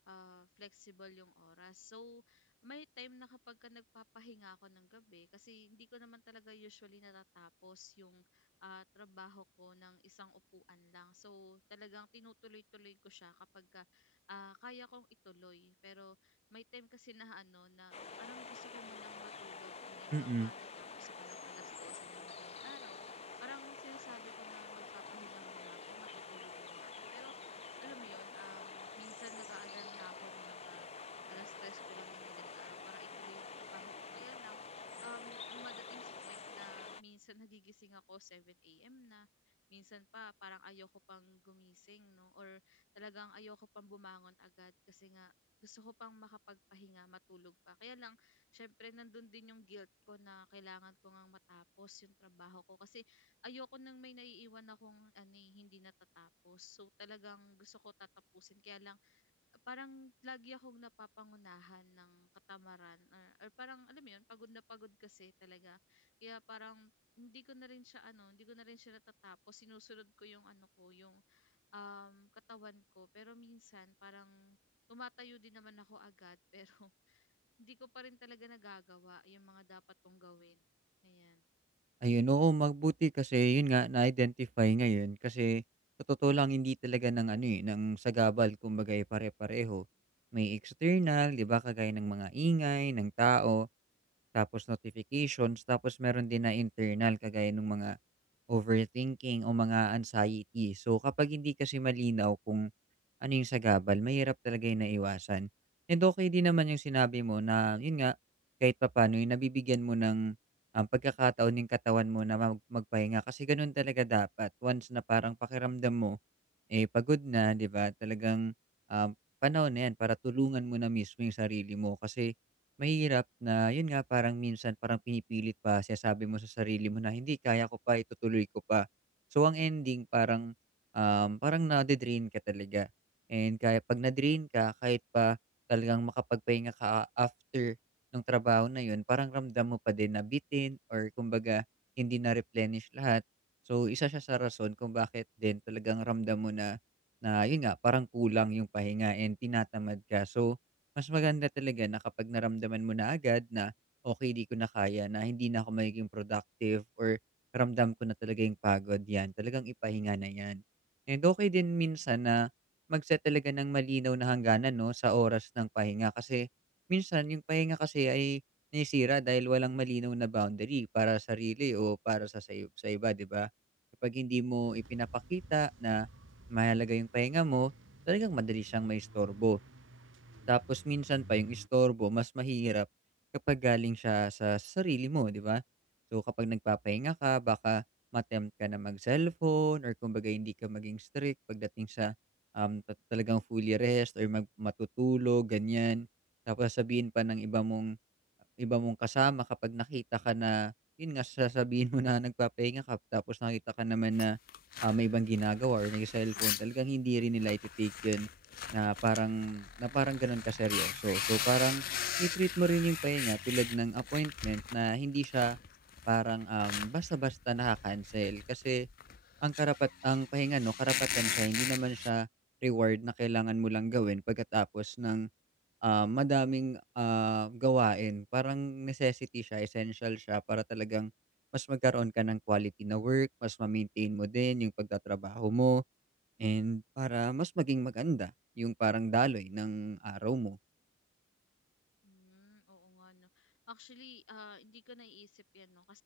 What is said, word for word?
ah, flexible yung oras. So, may time na kapagka nagpapahinga ako ng gabi kasi hindi ko naman talaga usually natatapos yung, ah, trabaho ko ng isang upuan lang. So, talagang tinutuloy-tuloy ko siya kapagka, ah, kaya kong ituloy. Pero may time kasi na ano, na parang gusto ko munang matulog, Mm, naninibabanan na gusto ko ng alas dose ng madaling araw. Parang sinasabi ko na magpapahinga muna ako, matutulog muna ako. Pero alam mo 'yun, um, minsan nag-a-alarm na ako ng mga alas tres pa lang ng madaling araw para ituloy yung trabaho ko. Kaya lang, um, dumadating sa point na minsan nagigising ako seven a m na, minsan pa parang ayoko pang gumising 'no, or talagang ayoko pang bumangon agad kasi nga gusto ko pang makapagpahinga, matulog pa. Kaya lang siyempre nandun din yung guilt ko na kailangan ko ngang matapos yung trabaho ko kasi ayoko nang may naiiwan akong ano, eh, hindi natatapos. So, talagang gusto ko tatapusin kaya lang parang lagi akong napapangunahan ng katamaran or or parang alam mo 'yun, pagod na pagod kasi talaga. Kaya parang hindi ko na rin siya ano, hindi ko na rin siya natatapos. Sinusunod ko yung ano ko, yung, um, katawan ko. Pero minsan parang tumatayo din naman ako agad pero hindi ko pa rin talaga nagagawa yung mga dapat kong gawin. Ayan. ayun, oo, mabuti kasi yun nga na-identify ngayon kasi sa totoo lang hindi talaga ng ano, eh, ng sagabal kumbaga, eh, pare-pareho. May external, 'di ba, kagaya ng mga ingay ng tao. Tapos notifications, tapos meron din na internal kagaya nung mga overthinking o mga anxiety. So, kapag hindi kasi malinaw kung ano yung sagabal, mahirap talaga yung naiwasan. And okay din naman yung sinabi mo na, yun nga, kahit papaano yung nabibigyan mo ng um, pagkakataon yung katawan mo na mag- magpahinga. Kasi ganun talaga dapat. Once na parang pakiramdam mo, eh pagod na, di ba? Talagang um, panahon na yan para tulungan mo na mismo yung sarili mo. Kasi mahirap na yun nga parang minsan parang pinipilit pa, sabi mo sa sarili mo na, "Hindi kaya ko pa, itutuloy ko pa." So ang ending parang, um, parang nade-drain ka talaga and kaya 'pag na-drain ka kahit pa talagang makapagpahinga ka after ng trabaho na yun, parang ramdam mo pa din na bitin or kumbaga hindi na-replenish lahat. So isa siya sa rason kung bakit din talagang ramdam mo na na yun nga parang kulang yung pahinga and tinatamad ka. So mas maganda talaga na kapag naramdaman mo na agad na, "Okey, 'di ko na kaya, na hindi na ako magiging productive or ramdam ko na talaga yung pagod." 'Yan, talagang ipahinga na 'yan. And okey din minsan na mag-set talaga ng malinaw na hangganan 'no, sa oras ng pahinga. Kasi minsan yung pahinga kasi ay nasisira dahil walang malinaw na boundary para sa sarili o para sa sa sa iba, 'di ba? Kapag hindi mo ipinapakita na mahalaga yung pahinga mo, talagang madali siyang maistorbo. Tapos minsan pa yung istorbo mas mahirap kapag galing siya sa sarili mo, 'di ba? So, kapag nagpapahinga ka baka ma-tempt ka na mag-cellphone or kumbaga hindi ka maging strict pagdating sa, um, ta talagang fully rest or mag matutulog, ganyan. Tapos sasabihin pa ng iba mong iba mong kasama kapag nakita ka na, yun nga sasabihin mo na nagpapahinga ka tapos nakita ka naman na, ah, may ibang ginagawa or nagse-cellphone, talagang hindi rin nila ite-take yun na parang na parang gano'n kaseryoso. So, parang i-treat mo rin yung pahinga tulad ng appointment na hindi siya parang, um, basta-basta naka-cancel. Kasi ang karapat ang pahinga 'no, karapatan siya, hindi naman siya reward na kailangan mo lang gawin pagkatapos ng ah, madaming, ah, gawain. Parang necessity siya, essential siya para talagang mas magkaroon ka ng quality na work, mas ma-maintain mo din yung pagtatrabaho mo, and para mas maging maganda yung parang daloy ng araw mo. Hmm, oo nga 'no. Actually, ah, hindi ko naiisip 'yan 'no, kasi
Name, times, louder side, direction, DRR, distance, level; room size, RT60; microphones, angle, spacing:
voice 1, 0.1-30.9 31.3-34.6 35.0-39.3 39.7-45.3 45.6-57.9 58.3-59.2 59.7-66.9 67.2-74.6 74.9-77.3 77.6-80.6 81.0-81.4 242.0-246.0, left 4 dB, 80° left, 2.3 m, -54 dB
sound 1, 17.9-37.0, left 4 dB, 30° left, 2.7 m, -48 dB
voice 2, 20.1-20.5 82.0-85.6 86.1-89.8 90.3-93.7 94.3-98.0 98.5-102.7 103.2-105.5 105.9-108.2 108.6-110.4 110.7-116.2 116.7-118.5 118.9-119.1 119.4-122.3 122.8-128.9 129.3-130.5 130.9-132.9 133.3-135.4 135.7-137.8 138.1-141.6 142.0-143.2 143.7-146.8 147.2-150.6 151.0-153.7 154.0-157.2 157.5-160.6 161.1-162.5 162.9-166.5 166.9-168.4 168.7-173.5 174.0-176.1 176.5-177.7 178.1-179.6 180.5-182.9 183.5-185.6 186.1-187.8 188.1-192.1 192.5-192.8 193.1-196.1 196.5-198.0 198.6-200.7 201.0-204.4 204.8-208.3 208.7-211.8 212.2-215.6 216.1-218.9 219.4-222.3 222.6-225.3 225.8-231.1 231.5-235.8 236.4-238.3 238.6-240.6, right 4 dB, 40° right, 0.4 m, -31 dB
sound 2, 174.6-181.7, right 1 dB, 85° right, 2.9 m, -53 dB
sound 3, 204.1-206.7 207.1-207.2 207.4-214.8 215.1-222.1, left 11 dB, 45° left, 0.6 m, -38 dB
open air
head